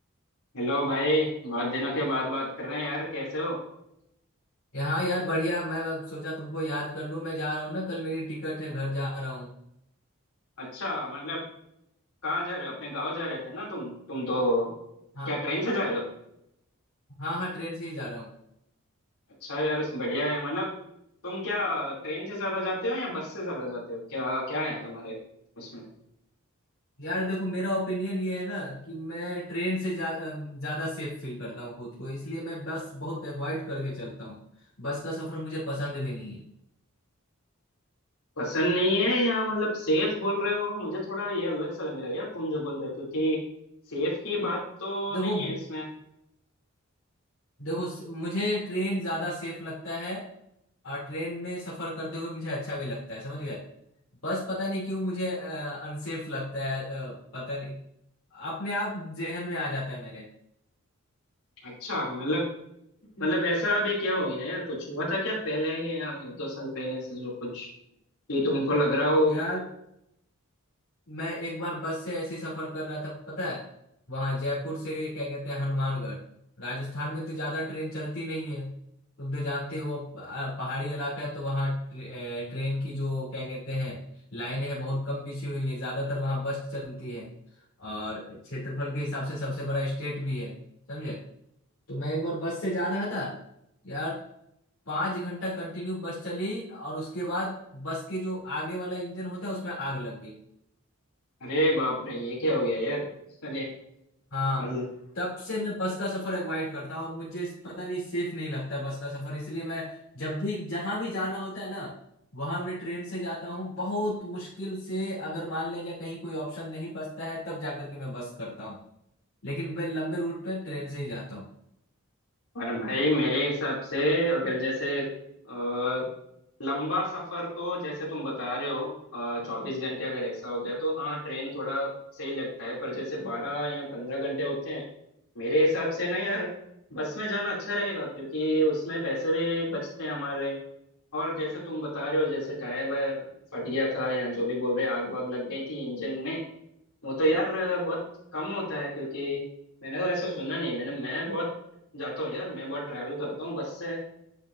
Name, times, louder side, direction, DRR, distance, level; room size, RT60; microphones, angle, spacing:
voice 1, 0.5-3.6 10.6-11.5 12.2-14.7 15.3-16.1 19.4-20.7 21.2-25.2 25.6-25.8 38.4-43.4 43.9-45.8 61.6-62.5 63.2-67.7 68.3-69.4 101.4-103.0 103.4-103.7 104.6-104.8 122.5-125.1 125.4-126.1 126.6-134.8 135.3-136.5 136.9-140.6 141.1-143.2 143.5-146.4 147.0-148.0 148.3-149.4 149.8-151.5 151.9-154.0, left 1 dB, 85° left, -7 dB, 2.8 m, -29 dB
voice 2, 4.7-9.5 15.1-15.3 17.2-18.3 27.0-34.4 34.8-36.4 45.1-45.5 47.6-50.2 50.8-53.6 54.2-57.8 58.3-60.3 69.2-69.6 71.1-73.6 74.1-76.2 76.6-78.7 79.2-84.0 84.3-87.3 87.8-90.5 90.9-91.2 91.9-93.3 93.8-94.2 94.8-100.4 104.3-104.7 105.1-111.9 112.3-118.8 119.4-121.5, left 1 dB, 65° left, -9 dB, 2.9 m, -32 dB
10.5 x 6.9 x 2.6 m, 0.77 s
head